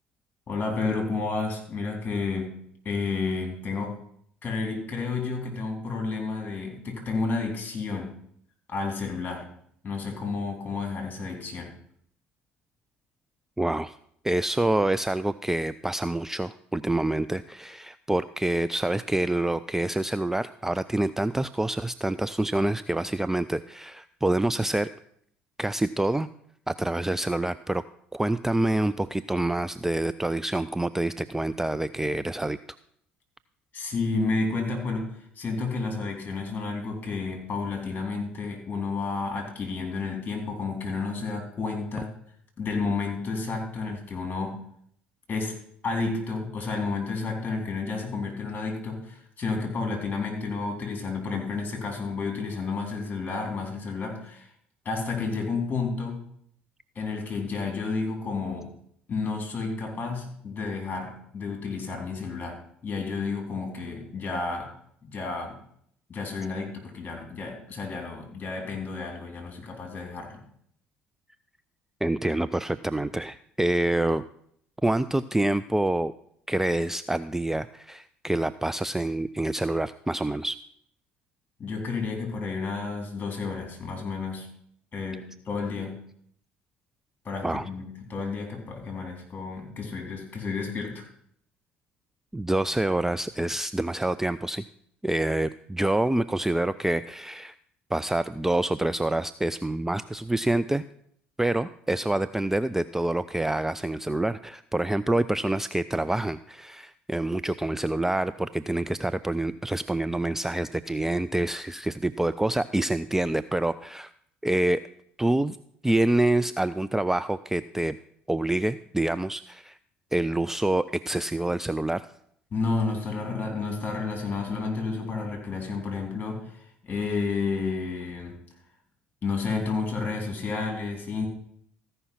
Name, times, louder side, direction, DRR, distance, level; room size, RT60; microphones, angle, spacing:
voice 1, 0.5-2.6 2.8-4.0 4.4-8.2 8.7-9.5 9.8-11.7 33.7-35.1 35.4-42.1 42.6-44.6 45.3-45.6 45.8-54.5 54.9-56.2 57.0-58.7 59.1-64.7 65.0-65.6 66.1-70.4 81.6-84.5 84.9-86.0 87.2-91.1 122.5-128.4 129.2-131.3, left 4 dB, 35° left, 2 dB, 3.9 m, -31 dB
voice 2, 13.6-14.0 14.2-24.9 25.6-26.3 26.7-27.8 28.1-32.6 72.0-74.2 74.8-76.1 76.5-80.6 87.4-87.7 92.3-94.6 95.0-97.5 97.9-100.8 101.4-114.1 114.4-114.8 115.2-115.6 115.8-118.0 118.3-119.8 120.1-122.1, right 1 dB, 10° right, 13 dB, 0.3 m, -27 dB
14.5 x 5.6 x 5.7 m, 0.66 s
hypercardioid pair, 60°, 5 cm